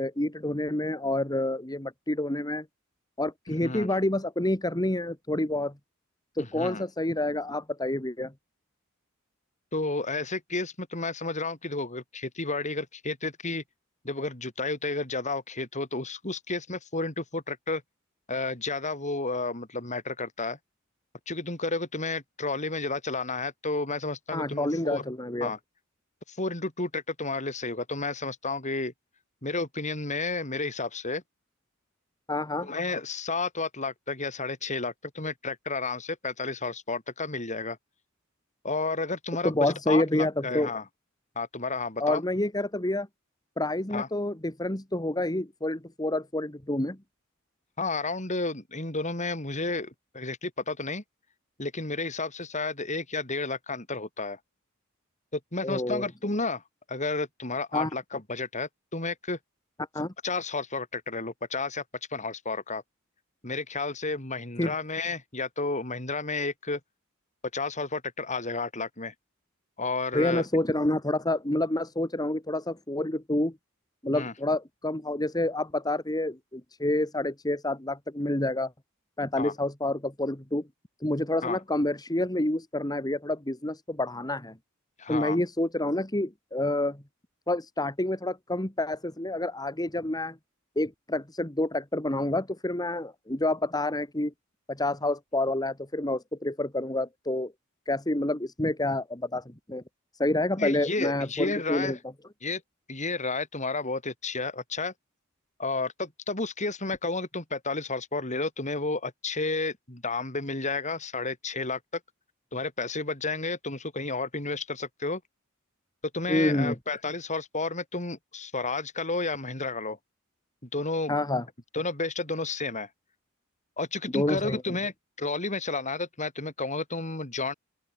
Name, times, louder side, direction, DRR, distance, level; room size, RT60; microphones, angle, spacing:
voice 1, 0.0-2.7 3.2-5.7 6.4-8.3 24.3-25.5 32.3-32.7 39.4-40.7 42.0-43.1 43.6-47.0 55.6-56.0 57.7-57.9 59.9-60.1 64.6-64.7 70.1-73.6 74.0-78.7 79.2-80.7 81.0-84.6 85.1-87.0 87.5-90.4 90.8-94.3 94.7-97.5 97.9-99.8 100.2-102.0 116.3-116.7 121.1-121.4 124.1-124.6, left 1 dB, 20° left, 2.2 m, -28 dB
voice 2, 3.5-3.9 6.4-6.9 9.7-13.6 14.0-17.8 18.3-20.6 21.3-25.0 25.4-25.6 26.3-28.9 29.4-31.2 32.6-37.8 38.6-40.8 41.4-42.2 43.9-44.1 47.8-51.0 51.6-54.4 55.3-56.6 56.9-59.4 60.2-61.8 62.1-62.8 63.4-66.8 67.5-69.1 69.8-70.5 74.1-74.3 79.4-79.5 81.4-81.6 85.0-85.4 100.6-102.0 102.4-102.6 102.9-104.9 105.6-111.8 112.5-115.2 116.1-120.0 120.7-121.1 121.7-122.9 123.8-127.5, left 3 dB, 35° left, 5.8 m, -31 dB
open air
head